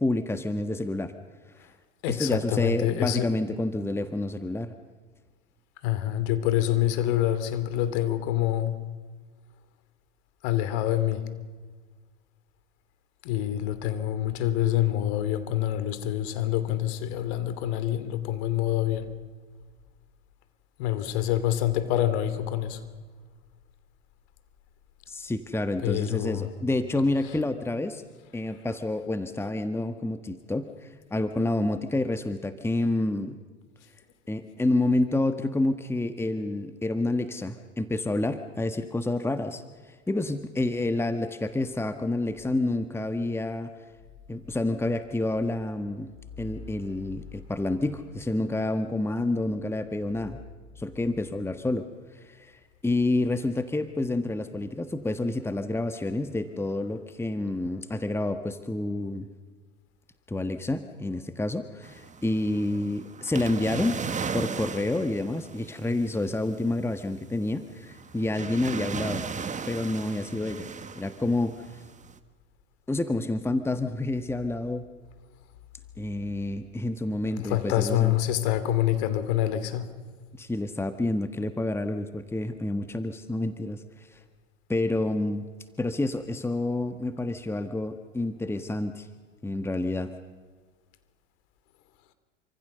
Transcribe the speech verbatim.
publicaciones de celular. Esto ya sucede básicamente con tu teléfono celular. Ajá, yo por eso mi celular siempre lo tengo como alejado de mí. Y lo tengo muchas veces en modo avión cuando no lo estoy usando, cuando estoy hablando con alguien, lo pongo en modo avión. Me gusta ser bastante paranoico con eso. Sí, claro, entonces Pero... es eso. De hecho, mira que la otra vez eh, pasó, bueno, estaba viendo como TikTok, algo con la domótica y resulta que mmm, eh, en un momento a otro como que él era una Alexa, empezó a hablar, a decir cosas raras. Y pues eh, eh, la, la chica que estaba con Alexa nunca había, eh, o sea, nunca había activado la, el, el, el parlantico, es decir, nunca había dado un comando, nunca le había pedido nada, solo que empezó a hablar solo. Y resulta que pues dentro de las políticas tú puedes solicitar las grabaciones de todo lo que um, haya grabado pues tu, tu Alexa, en este caso, y se la enviaron por correo y demás, y ella revisó esa última grabación que tenía y alguien había hablado, pero no había sido ella. Era como, no sé, como si un fantasma hubiese hablado eh, en su momento. El fantasma pues, se estaba comunicando con Alexa. Sí, le estaba pidiendo que le pagara la luz porque había mucha luz, no mentiras. Pero, pero sí, eso, eso me pareció algo interesante en realidad.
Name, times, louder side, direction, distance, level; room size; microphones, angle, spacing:
voice 1, 0.0-1.1 2.1-4.7 25.1-28.0 28.3-33.4 34.3-39.6 40.1-43.7 44.3-46.1 46.4-50.4 50.8-51.9 52.2-52.6 52.8-59.3 60.3-64.0 64.3-69.2 69.7-70.7 70.9-71.6 72.9-74.8 76.0-78.2 80.4-83.8 84.1-84.2 84.7-85.4 85.8-89.1 89.4-90.1, left 2 dB, 5° left, 1.5 m, -28 dB
voice 2, 2.0-3.3 5.8-8.8 10.4-11.3 13.2-19.1 20.8-22.8 25.8-26.5 77.4-79.9, left 12 dB, 60° left, 3.0 m, -26 dB
sound 1, 61.8-72.2, right 5 dB, 20° right, 1.7 m, -37 dB
28.0 x 25.5 x 6.8 m
hypercardioid pair, 85°, 38 cm